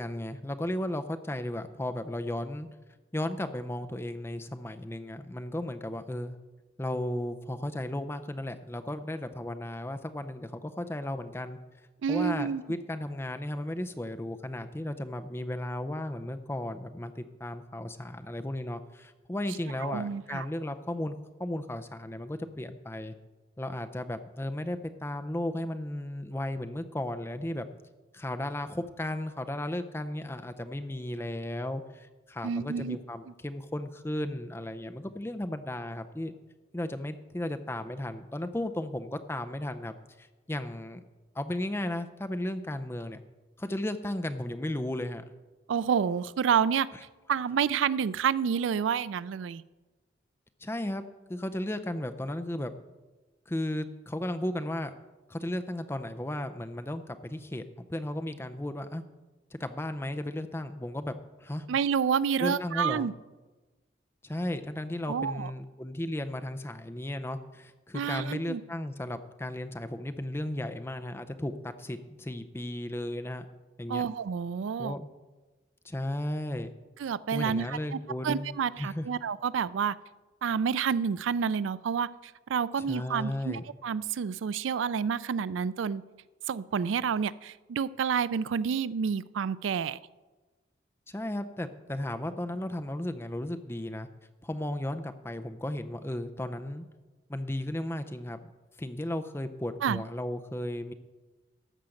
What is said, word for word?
กันไงเราก็เรียกว่าเราเข้าใจดีกว่าพอแบบเราย้อนย้อนกลับไปมองตัวเองในสมัยหนึ่งอะมันก็เหมือนกับว่าเออเราพอเข้าใจโลกมากขึ้นนั่นแหละเราก็ได้แต่ภาวนาว่าสักวันหนึ่งเดี๋ยวเขาก็เข้าใจเราเหมือนกันเพอืราะว่าชีวิตมการทำงานเนี่ยครับมันไม่ได้สวยหรูขนาดที่เราจะมามีเวลาว่างเหมือนเมื่อก่อนแบบมาติดตามข่าวสารอะไรพวกนี้เนาะเพราะว่าจริงๆใช่แล้วอะการเลืค่ะอกรับข้อมูลข้อมูลข่าวสารเนี่ยมันก็จะเปลี่ยนไปเราอาจจะแบบเออไม่ได้ไปตามโลกให้มันไวเหมือนเมื่อก่อนแล้วที่แบบข่าวดาราคบกันข่าวดาราเลิกกันเนี่ยอาอาจจะไม่มีแล้วข่าวอืมันก็จะมีความมเข้มข้นขึ้นอะไรเงี้ยมันก็เป็นเรื่องธรรมดาครับที่ที่เราจะไม่ที่เราจะตามไม่ทันตอนนั้นพูดตรงๆผมก็ตามไม่ทันครับอย่างเอาเป็นง่ายๆนะถ้าเป็นเรื่องการเมืองเนี่ยเขาจะเลือกตั้งกันผมยังไม่รู้เลยครับ โอ้โฮคือเราเนี่ยตามไม่ทันถึงขั้นนี้เลยว่าอย่างงั้นเลยใช่ครับคือเขาจะเลือกกันแบบตอนนั้นคือแบบคือเขากำลังพูดกันว่าเขาจะเลือกตั้งกันตอนไหนเพราะว่าเหมือนมันต้องกลับไปที่เขตเพื่อนเขาก็มีการพูดว่าอะจะกลับบ้านไหมจะไปเลือกตั้งผมก็แบบฮะไม่รู้ว่ามีเลือกเลิกตั้งแล้วเหรอตั้งใช่ทั้งๆที่เราอ๋อเป็นคนที่เรียนมาทางสายนี้อะเนาะคืออาการไม่เลือกตั้งสำหรับการเรียนสายผมนี่เป็นเรื่องใหญ่มากนะครับอาจจะถูกตัดสิทธิ์สี่ปีเลยนะครับอย่างเงี้ยโอ้โฮเพราะใช่เกือบไปแล้วมันอย่างงั้นเลยนะคะเนี่ยถ้าคุณเพื่อนไม่มาทักเนี่ยเราก็แบบว่าตามไม่ทันถึงขั้นนั้นเลยเนาะเพราะว่าเราก็ใชมีความที่ไม่่ ได้ตามสื่อ social อะไรมากขนาดนั้นจนส่งผลให้เราเนี่ยดูกลายเป็นคนที่มีความแก่ใช่ครับแต่แต่ถามว่าตอนนั้นเราทำเรารู้สึกไงเรารู้สึกดีนะพอมองย้อนกลับไปผมก็เห็นว่าเออตอนนั้นมันดีขึ้นมากๆจริงครับสิ่งที่เราเคยปวดหัวค่ะเราเคยมี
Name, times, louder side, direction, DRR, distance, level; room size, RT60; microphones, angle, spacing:
voice 1, 0.0-2.7 3.1-6.4 6.8-11.6 12.1-23.1 23.6-27.7 28.1-36.3 36.7-41.0 41.4-43.2 43.6-45.2 50.6-51.0 51.3-52.7 53.5-54.9 55.3-59.0 59.6-61.7 62.4-63.1 64.2-73.5 73.8-74.0 74.8-75.1 75.8-76.7 77.3-79.1 82.8-83.6 91.1-94.1 94.4-96.9 97.3-98.5 98.8-100.9, left 1 dB, 15° left, 8 dB, 0.5 m, -35 dB
voice 2, 12.0-12.6 19.8-20.5 32.4-33.0 33.3-33.4 45.7-46.9 47.3-49.6 61.7-63.1 65.1-65.5 67.9-68.6 73.9-75.0 77.0-77.8 78.2-79.9 80.4-86.0 86.5-90.0 99.8-100.0, right 7 dB, 85° right, 18 dB, 0.4 m, -29 dB
13.0 x 5.1 x 7.7 m, 1.2 s
head